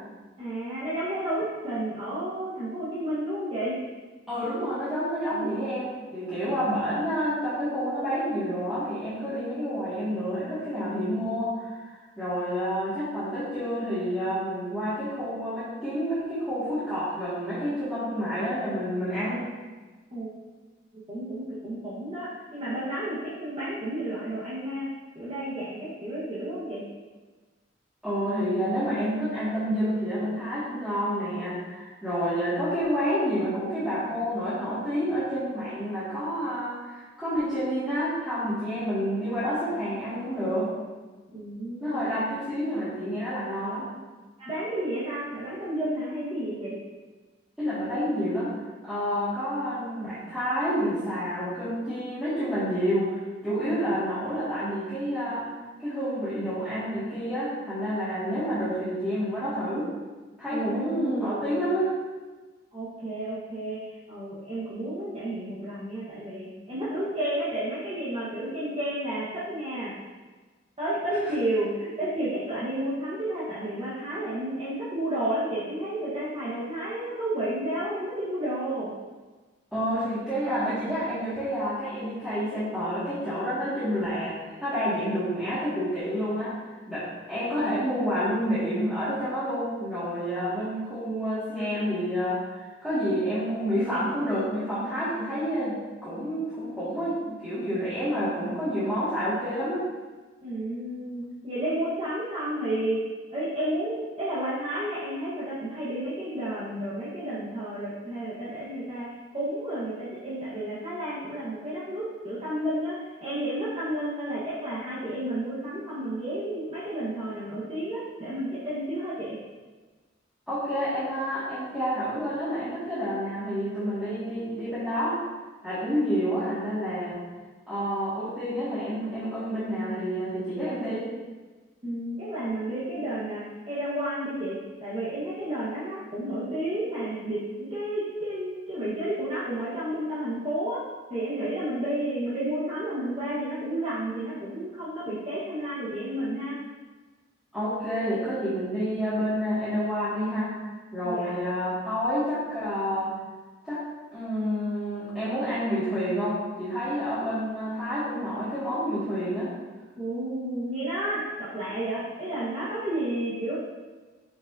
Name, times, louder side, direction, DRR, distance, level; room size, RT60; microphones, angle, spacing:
voice 1, 0.4-3.7 5.3-5.7 20.1-20.3 21.1-24.9 25.1-26.8 41.3-42.2 44.4-46.7 53.6-53.9 60.5-61.6 62.7-63.8 64.1-69.9 70.8-78.9 100.4-103.0 103.3-109.1 109.3-119.4 131.8-140.8 141.1-146.5 151.0-151.3 160.0-163.6, right 1 dB, 30° right, -10 dB, 1.3 m, -31 dB
voice 2, 4.3-19.4 28.0-40.7 41.8-43.9 47.6-48.5 48.9-55.5 55.8-59.9 60.4-61.9 71.1-71.3 79.7-86.5 86.9-99.9 120.5-125.2 125.6-127.2 127.7-131.1 147.5-150.5 150.9-153.1 153.6-153.8 154.1-159.5, equal, ahead, -16 dB, 2.0 m, -29 dB
7.9 x 5.2 x 2.7 m, 1.3 s
head